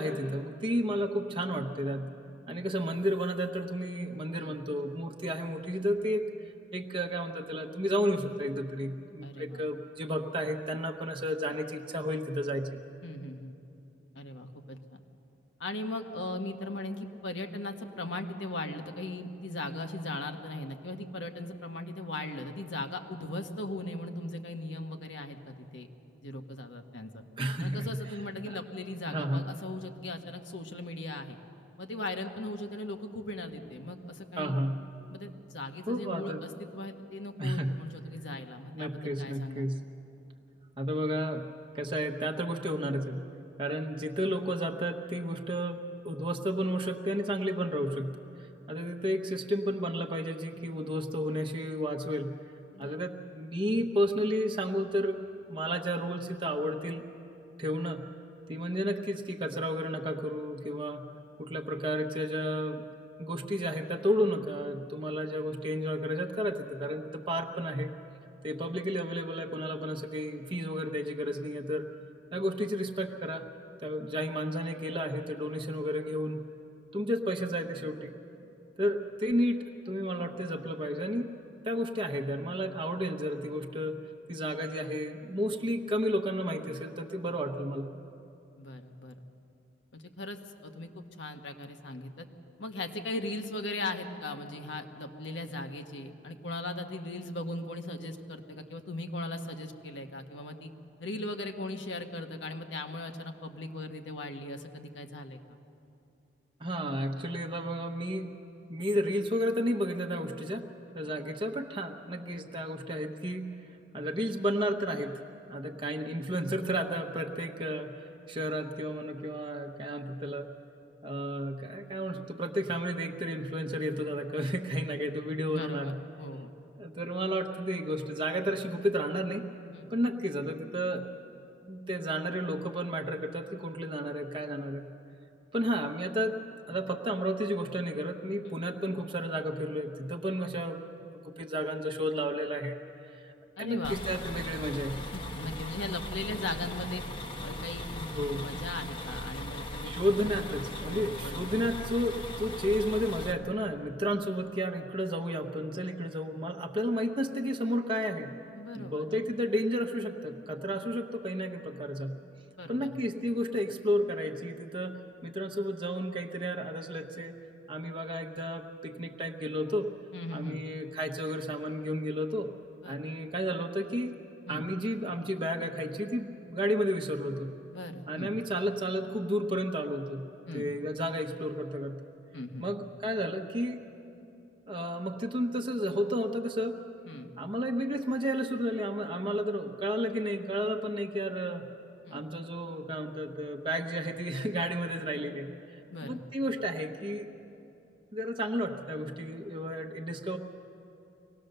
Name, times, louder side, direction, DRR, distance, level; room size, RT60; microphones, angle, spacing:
voice 1, 0.0-2.1 2.5-6.3 6.7-12.8 27.4-28.0 28.5-28.6 29.1-29.5 34.4-34.8 35.9-36.4 37.4-37.8 38.7-39.8 40.8-41.5 41.7-43.2 43.6-52.4 52.8-55.2 55.5-57.0 57.6-58.1 58.5-61.1 61.4-62.8 63.2-67.9 68.4-71.9 72.3-73.4 73.8-76.4 76.9-78.1 78.8-81.4 81.6-84.0 84.3-87.9 106.6-108.3 108.7-110.7 110.9-113.5 113.9-115.2 115.5-120.5 121.0-126.0 126.8-129.5 129.9-131.1 131.7-134.9 135.5-136.4 136.7-142.8 143.0-143.3 143.6-145.0 148.1-148.5 149.8-158.3 158.7-162.2 162.7-167.4 167.7-169.9 170.3-172.5 172.9-174.2 174.5-177.6 178.1-180.3 180.5-182.0 182.6-183.8 184.7-186.8 187.4-191.7 192.1-195.5 196.0-197.3 198.1-200.4, equal, 25° right, 1 dB, 0.9 m, -32 dB
voice 2, 9.2-9.6 13.0-13.5 14.1-15.0 15.6-25.9 26.2-27.2 27.6-31.4 31.8-34.6 35.1-39.7 52.7-53.0 88.6-89.2 89.9-92.3 92.6-100.7 101.0-105.6 125.4-126.5 129.7-129.9 143.6-144.0 145.1-147.0 147.4-149.9 150.2-150.4 150.9-151.5 152.5-152.7 158.5-159.2 160.7-160.8 162.6-162.9 170.1-170.6 172.8-173.0 174.5-174.7 177.7-178.3 180.4-180.7 182.3-182.7 187.1-187.3 192.0-192.2 195.9-196.2, left 2 dB, 80° left, 5 dB, 1.3 m, -38 dB
sound 1, 143.8-153.3, left 1 dB, 25° left, 0.9 m, -39 dB
24.0 x 18.5 x 6.7 m, 2.7 s
head